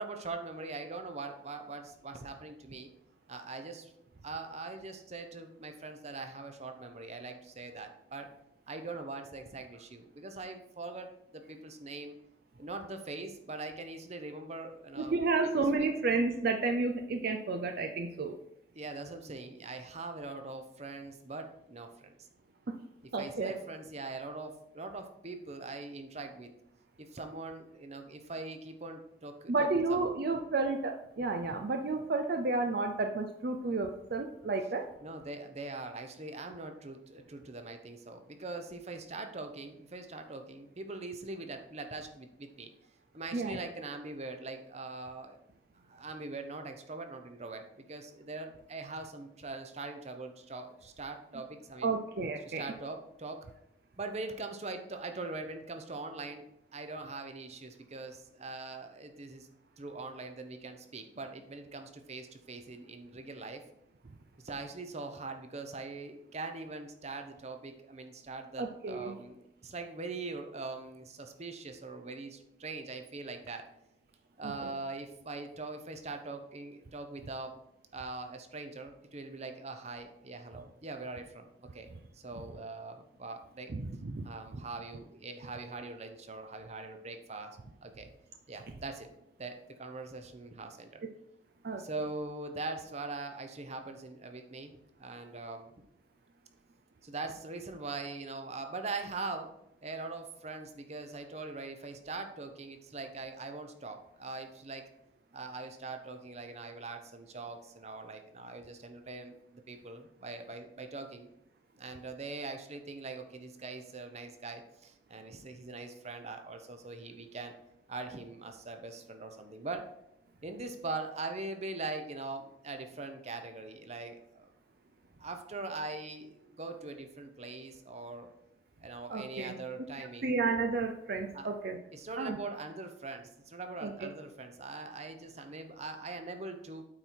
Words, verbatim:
about short memory, I don't know what, what what's what's happening to me. Uh, I just uh, I just say to my friends that I have a short memory. I like to say that, but I don't know what's the exact issue because I forgot the people's name, not the face, but I can easily remember, you If know, you have so people's many face. friends, that time you you can forget. I think so. Yeah, that's what I'm saying. I have a lot of friends, but no friends. If I say Okay. friends, yeah, a lot of lot of people I interact with. If someone, you know, if I keep on talk But talk with you someone, you felt, yeah, yeah. But you felt that they are not that much true to yourself like that. no, they they are actually. I'm not true to, true to them. I think so because if I start talking, if I start talking, people easily will, at- will attach with with me. I'm Yeah, actually yeah. like an ambivert, like uh, ambivert, not extrovert, not introvert, because there I have some tr- starting trouble to talk, start topics. I mean, Okay, to start okay. talk talk. But when it comes to I, to, I told you right, when it comes to online, I don't have any issues because uh, it- this is through online. Then we can speak. But it, when it comes to face to face in in real life, it's actually so hard because I can't even start the topic. I mean, start the Okay. um, it's like very um, suspicious or very strange. I feel like that Okay. uh, if I talk, if I start talking, talk with a uh, a stranger, it will be like, uh, hi, yeah, hello, yeah, where are you from? Okay, so uh, well, like, um, have you eh, have you had your lunch or have you had your breakfast? Okay, yeah, that's it. That the conversation has ended. It- Okay. So that's what uh, actually happens in uh, with me, and um, so that's the reason why, you know, uh, but I have a lot of friends because I told you right, if I start talking, it's like i, I won't stop. Uh, it's like uh, I will start talking, like, you know, I will add some jokes, you know, like, you know, I will just entertain the people by by, by talking, and uh, they actually think like, okay, this guy is a nice guy, and he's, a- he's a nice friend uh, also, so he we can add him as a best friend or something. But in this part I will be like, you know, a different category, like after I go to a different place or, you know, any Okay. other You see timing, another friends. uh, Okay. it's not Ah, about another friends. It's not about an- okay. another friends. I I just unable I, I unable to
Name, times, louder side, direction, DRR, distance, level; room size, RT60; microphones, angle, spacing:
voice 1, 0.0-2.9 3.3-3.9 4.2-8.3 8.7-12.2 12.6-15.1 15.8-15.9 18.7-22.3 23.2-26.5 27.0-30.1 35.0-42.7 43.1-45.4 45.8-51.9 52.4-53.4 54.0-59.5 59.8-63.6 64.4-73.7 74.4-77.6 77.9-81.9 82.1-83.7 84.2-88.1 88.5-89.1 89.4-91.0 91.8-95.7 97.0-99.5 99.8-104.9 105.3-111.3 111.7-117.5 117.9-119.9 120.4-124.5 125.2-128.3 128.8-130.3 131.3-131.5 131.9-136.8, right 3 dB, 40° right, 6 dB, 0.8 m, -42 dB
voice 2, 15.0-18.4 23.1-23.5 29.5-34.9 43.3-43.6 51.8-52.7 68.6-69.1 74.4-74.7 83.7-84.3 84.5-84.6 91.6-91.8 129.1-129.6 130.0-131.8 132.2-132.4 133.8-134.1, right 3 dB, 60° right, 4 dB, 0.5 m, -31 dB
8.6 x 4.5 x 4.3 m, 0.81 s
head